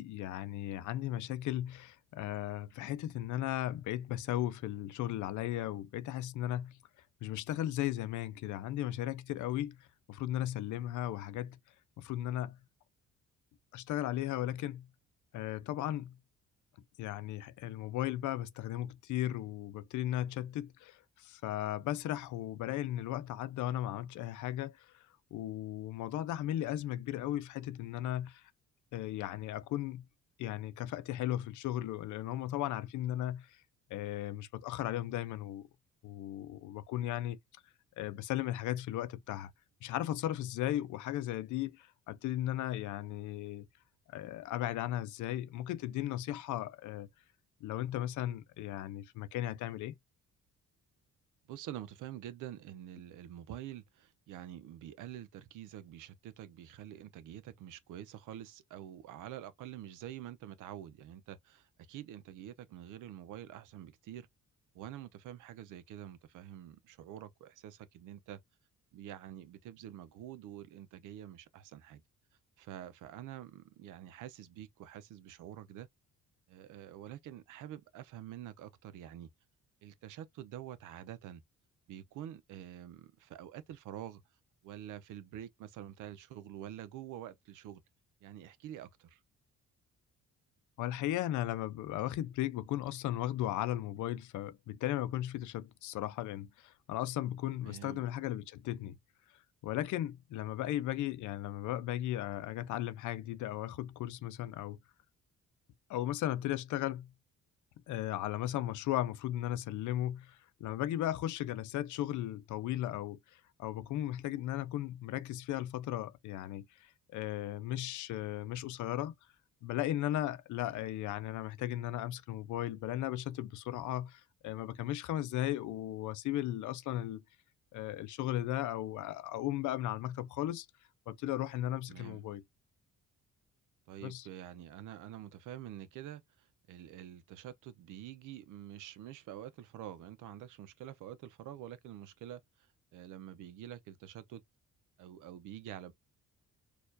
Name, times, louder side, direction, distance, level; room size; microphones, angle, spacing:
voice 1, 0.0-6.8 7.2-11.6 12.0-12.6 13.7-14.9 15.3-16.2 17.0-25.1 25.3-28.5 28.9-30.0 30.4-33.6 33.9-35.7 36.0-37.4 38.0-39.5 39.8-43.7 44.1-47.1 47.6-50.0 90.8-99.0 99.6-104.8 105.9-107.1 107.9-119.1 119.6-127.2 127.7-130.7 131.1-132.4 134.0-134.3, left 13 dB, 80° left, 0.5 m, -36 dB
voice 2, 51.5-64.3 64.7-68.4 68.9-72.0 72.6-75.9 76.5-79.3 79.8-81.4 81.9-84.2 84.6-87.8 88.2-89.2 97.7-98.1 131.9-132.2 133.9-136.2 136.7-142.7 142.9-144.4 145.0-145.9, right 11 dB, 85° right, 0.7 m, -47 dB
4.4 x 2.5 x 2.5 m
cardioid pair, 90°, 30 cm